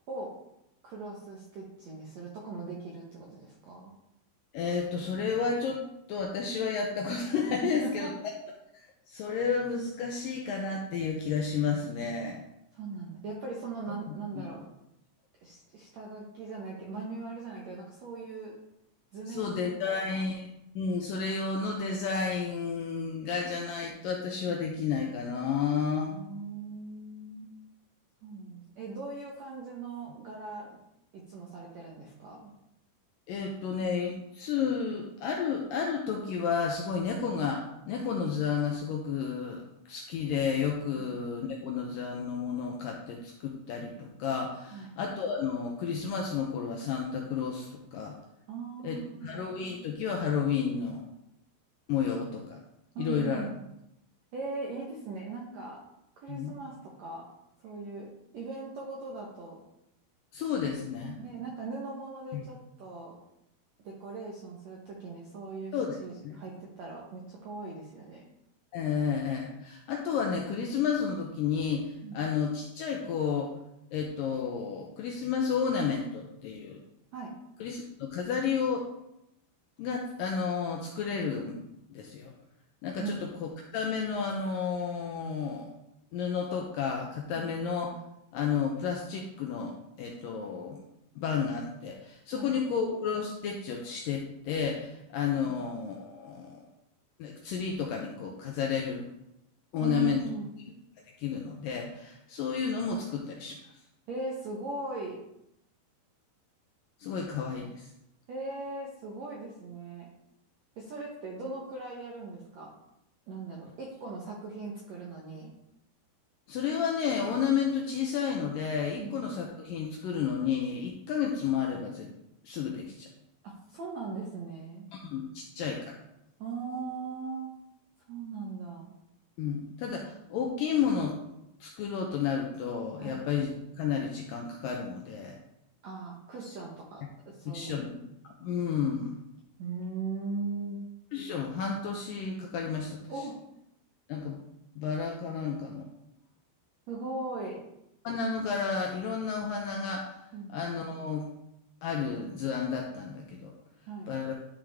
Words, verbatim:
をクロスステッチにするとかもできるってことですか？えっと、それはちょっと私はやったことないですけど、それは難しいかなっていう気がしますね。そうなんだ。やっぱりそのなん、なんだろう、し下書きじゃないけど、マニュアルじゃないけど、なんかそういう図面そう、デザイン、うん、それ用のデザインがじゃないと私はできないかうーな。ん、そうなんです。え、どういう感じの柄いつもされてるんですか？えっとね、いつ、ある、ある時はすごい猫が、猫の図案がすごく好きで、よく猫の図案のものを買って作ったりとか、はい。あとあの、クリスマスの頃はサンタクロースとか、あえ、ハロウィーンの時はハロウィーンの模様とか、あ、ういろいろある。んうん。えー、いいですね。なんか、クリスマスとか、そういうイベントごとだと、そうですね。ね、なんか布物でちょっとデコレーションするときにそういうそうです。刺繍入ってたらめっちゃ可愛いですよね。ええええ。あとはね、クリスマスの時に、うん。あの、ちっちゃいこう、えっと、クリスマスオーナメントっていう、はい。クリスマスの飾りを、が、あの、作れるんですよ。なんかちょっとこう、固めのあの、布とか、固めの、あの、プラスチックの、えっと、バンがあって、そこはい。にこう、クロスステッチをしてって、あの、ねツリーとかにこう飾れるオーうんナメントがうん。できるので、そういうのも作ったりします。えー、すごい。すごい可愛いです。えー、すごいですね。え、それってどのくらいやるんですか？なんだろう。一個の作品作るのに。それはね、オーナメント小さいので、いっこのうん。作品作るのにいっかげつもあればぜすぐできちゃあ、そうなんですね。う。うん、ちっちゃいから。ああ、そうなんだ。うん。ただ、大きいものを作ろうとなると、はい。やっぱりかなり時間かかるので、ああ、クッションとか、クッショそういう。ン、うん。うーん。クッション半年かかりました、私。お、なんか、バラかなんかの。すごい。お花の柄、いろんなお花が、うん。あの、ある図案だったんだけど、はい。バラ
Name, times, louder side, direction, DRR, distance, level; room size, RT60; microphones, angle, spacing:
voice 1, 0.8-3.9 7.8-8.1 12.7-14.6 15.4-18.5 19.1-19.5 19.8-20.2 24.5-24.6 26.1-27.5 28.2-30.8 31.1-32.5 41.0-41.2 44.7-44.9 48.5-49.4 52.9-53.6 54.3-55.8 56.2-57.2 57.6-58.1 58.3-59.6 61.2-63.2 63.8-65.7 66.0-68.2 72.0-72.2 77.1-77.3 83.0-83.2 87.3-87.5 92.3-92.5 95.4-95.6 99.8-100.5 104.1-105.2 108.3-110.1 110.8-112.7 113.3-115.5 119.0-119.2 123.4-124.8 126.4-127.5 128.1-128.9 133.0-133.2 135.8-137.8 139.6-140.8 143.1-143.4 146.9-147.6 150.3-150.5 153.8-154.1, right 3 dB, 75° right, -2 dB, 1.6 m, -39 dB
voice 2, 4.5-8.1 9.1-12.4 14.1-14.5 19.3-20.5 20.8-26.2 33.3-39.6 39.9-48.2 48.8-51.0 51.9-52.6 53.0-53.4 56.3-56.6 60.3-61.2 62.3-62.5 65.7-66.0 66.2-66.4 68.7-73.5 73.9-76.8 77.6-78.9 79.8-81.6 81.9-82.3 82.8-83.5 83.7-85.7 86.1-87.9 88.3-89.7 90.0-90.8 91.2-96.6 97.2-99.0 99.7-100.2 101.2-103.6 107.0-107.9 116.5-122.1 122.4-123.1 124.9-126.0 129.4-131.1 131.6-133.5 133.8-135.4 137.5-138.0 138.4-139.1 141.1-143.0 144.1-144.4 144.8-145.9 148.0-150.1 150.5-151.3 151.8-153.5 154.1-154.3, left 6 dB, 80° left, 0 dB, 2.1 m, -31 dB
11.5 x 5.3 x 3.5 m, 0.82 s
omnidirectional pair, 4.8 m